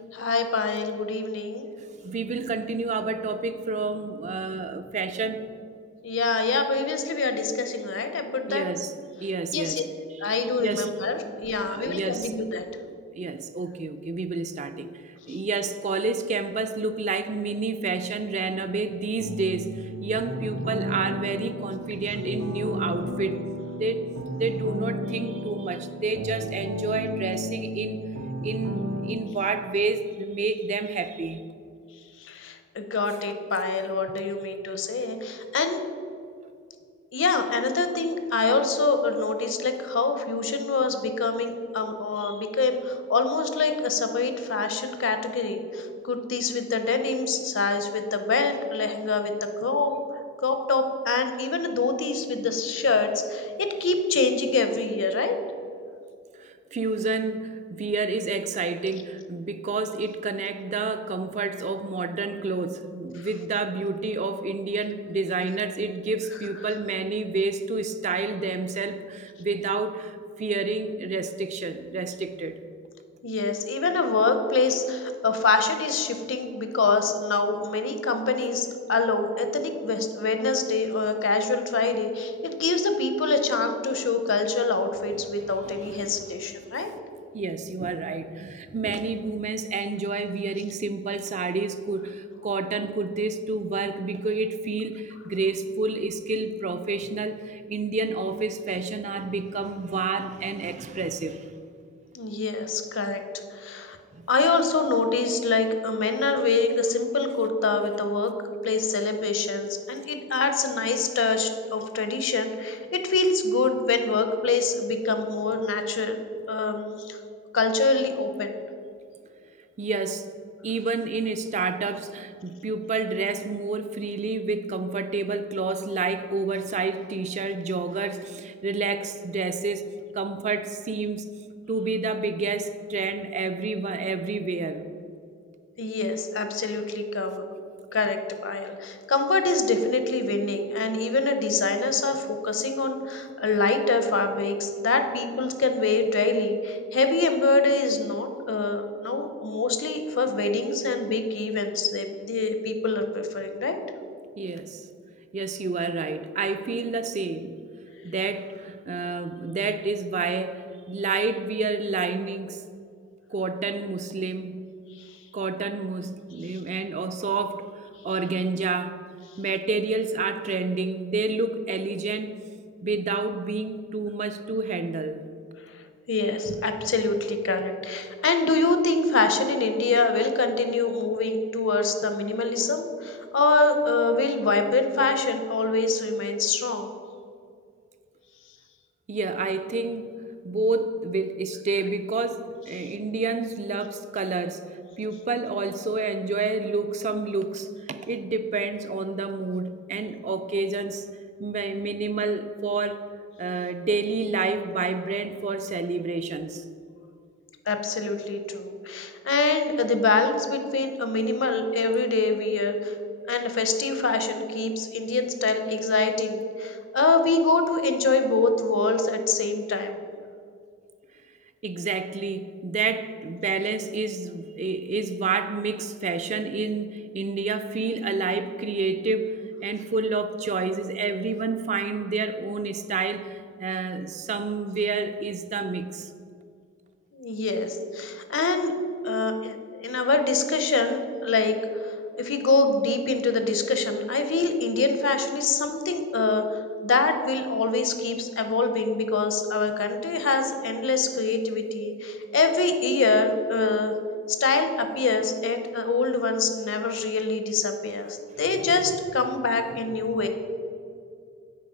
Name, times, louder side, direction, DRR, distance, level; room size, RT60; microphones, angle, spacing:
voice 1, 0.1-1.7 6.0-8.7 9.5-9.8 10.2-12.6 32.2-35.8 37.1-50.0 50.4-55.4 66.6-66.7 73.2-86.9 102.1-103.2 103.5-104.0 104.3-108.3 108.6-116.2 116.5-117.2 117.5-118.6 135.8-137.4 137.9-153.8 176.1-186.9 207.7-213.0 213.3-220.0 237.1-238.7 239.0-253.9 254.3-260.3, left 3 dB, 70° left, 8 dB, 0.6 m, -25 dB
voice 2, 2.0-5.5 8.5-8.9 9.2-9.8 10.6-10.9 11.6-12.3 13.2-23.4 23.8-24.1 24.3-28.1 28.4-31.4 56.4-72.6 85.6-86.4 87.3-101.5 104.1-104.3 119.8-120.3 120.6-129.8 130.1-131.3 131.7-134.9 154.4-154.8 155.3-157.6 158.0-162.6 163.3-164.7 165.3-167.7 168.0-169.0 169.4-172.3 172.8-175.3 189.1-190.1 190.4-194.6 195.0-201.1 201.4-203.0 203.4-206.6 221.6-236.1, right 3 dB, 35° right, 11 dB, 0.3 m, -29 dB
sound 1, 19.2-29.1, equal, 80° right, 0.6 m, -33 dB
8.6 x 4.7 x 5.0 m, 2.3 s
head